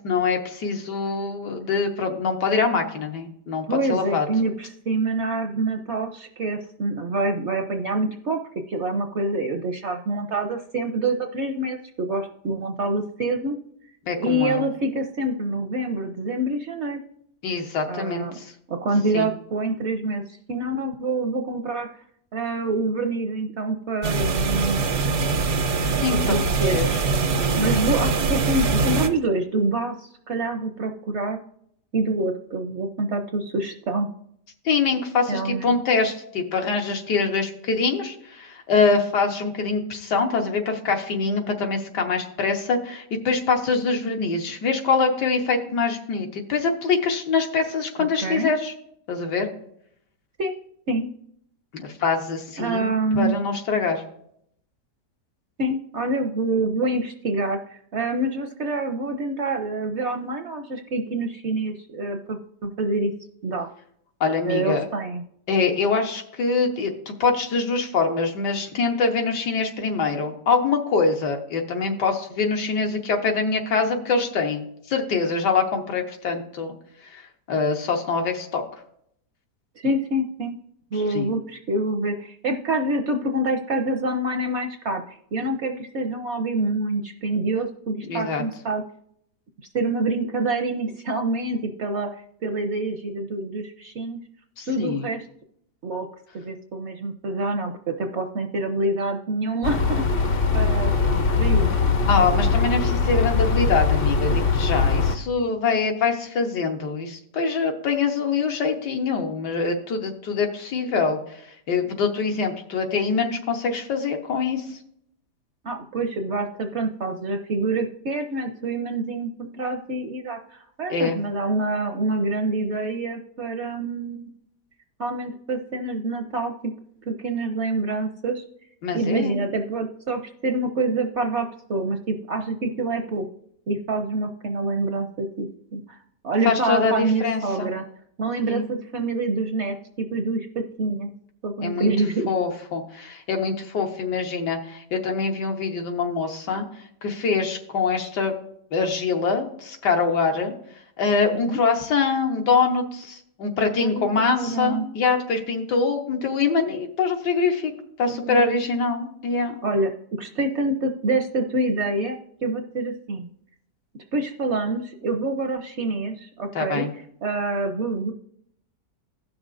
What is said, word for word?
Não é preciso de, pronto, não pode ir à máquina, né? Não pode ser Pois é, que lavado. ainda por cima na árvore de Natal esquece, vai, vai apanhar muito pó, porque aquilo é uma coisa, eu deixava montada sempre dois ou três meses, porque eu gosto de montá-la cedo É como e ela eu. fica sempre novembro, dezembro e janeiro. Ah, Exatamente. a quantidade de Sim. pó em três meses. E não, não, vou, vou comprar ah, o verniz então para, para Então, meter. Mas vou, acho que vou com- comprar os dois, do baço, se calhar vou procurar, e do outro, que eu vou contar a tua sugestão, sim, nem que faças tipo realmente. um teste, tipo arranjas, tiras dois bocadinhos, ah, fazes um bocadinho de pressão, estás a ver, para ficar fininho, para também secar mais depressa, e depois passas os vernizes, vês qual é o teu efeito mais bonito, e depois aplicas nas peças quando as Ok? fizeres, estás a ver? Sim, sim. Faz assim para Ah, não estragar. sim, olha, vou, vou investigar. Ah, mas vou, se calhar vou tentar ah, ver online ou achas que aqui no chinês ah, para para fazer isso dá? Olha, Ah, eles amiga, têm. é, eu acho que tu podes das duas formas, mas tenta ver no chinês primeiro. Alguma coisa, eu também posso ver no chinês aqui ao pé da minha casa, porque eles têm, de certeza, eu já lá comprei, portanto, ah, só se não houver estoque. Sim, sim, sim. Vou, Sim. vou pesquisar, vou ver. É porque às vezes estou a perguntar isto que às vezes online é mais caro. E eu não quero que isto seja um hobby muito dispendioso, porque isto está a Exato. começar por ser uma brincadeira inicialmente e pela, pela ideia gira do- dos bichinhos. Tudo o Sim. resto, logo se vê se vou mesmo fazer ou não, porque eu até posso nem ter habilidade nenhuma para, para isso. Ah, mas também não é preciso ter grande habilidade, amiga, digo-te já. Isso vai, vai-se fazendo. Isso depois apanhas ali o jeitinho, mas eh, tudo, tudo é possível. Eu dou-te o exemplo, tu até ímãs consegues fazer com isso. Ah, pois, basta, pronto, fazes a figura que queres, metes o imãzinho por trás e, e dá. Olha, estás-me a É. dar uma, uma grande ideia para, hum, realmente para cenas de Natal, tipo pequenas lembranças. E Mas é. imagina, até pode só oferecer uma coisa para a pessoa, mas tipo, achas que aquilo é pouco e fazes uma pequena lembrança, tipo, olha Faz para, toda a para a minha diferença. sogra, uma Sim. lembrança de família dos netos, tipo as duas patinhas, só É muito incrível. fofo, é muito fofo, imagina. Eu também vi um vídeo de uma moça que fez com esta argila de secar ao ar, eh, um Uhum. croissant, um donut, um pratinho com Ai, que massa, legal. e ah, depois pintou, meteu o ímã e pôs no frigorífico. Está super original. Yeah. Olha, gostei tanto desta tua ideia que eu vou dizer assim. Depois falamos, eu vou agora ao chinês, Está ok? bem. Ah, vou, vou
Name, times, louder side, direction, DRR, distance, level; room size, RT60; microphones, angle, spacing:
voice 1, 0.0-4.3 14.1-14.7 17.4-18.5 19.1-19.3 26.0-26.3 26.7-26.8 27.3-27.8 34.7-48.7 49.1-49.5 51.7-54.0 64.2-64.9 65.5-76.7 77.0-77.2 77.5-78.6 81.1-81.3 88.0-88.4 94.6-95.1 102.1-111.4 111.7-114.8 120.9-121.2 128.8-129.4 136.5-137.7 138.5-138.6 141.6-141.9 142.3-146.6 147.0-148.3 148.7-150.5 151.0-157.7 158.0-159.6 166.6-166.9, left 4 dB, 80° left, 3 dB, 1.7 m, -24 dB
voice 2, 3.7-8.4 8.7-13.6 14.2-17.0 17.9-18.4 18.7-21.9 22.3-24.9 26.1-27.0 27.6-31.4 31.9-34.1 35.3-35.7 48.2-48.5 50.4-50.5 50.9-51.1 52.6-53.4 55.6-63.1 63.4-63.7 64.5-65.2 79.8-80.5 80.9-88.8 89.7-94.2 94.6-95.3 95.8-96.1 96.3-100.9 101.4-101.7 115.6-124.3 125.0-126.7 127.1-128.4 128.9-133.3 133.7-136.0 136.2-137.8 138.2-141.1 141.4-142.3 151.3-151.6 153.8-154.9 158.0-158.5 159.6-163.3 164.1-166.8 167.2-168.1, right 2 dB, 60° right, 5 dB, 0.7 m, -26 dB
sound 1, 24.0-29.1, right 4 dB, 90° right, 1.6 m, -23 dB
sound 2, 99.6-105.2, left 4 dB, 50° left, 0.7 m, -21 dB
16.5 x 6.1 x 2.5 m, 0.70 s
omnidirectional pair, 1.8 m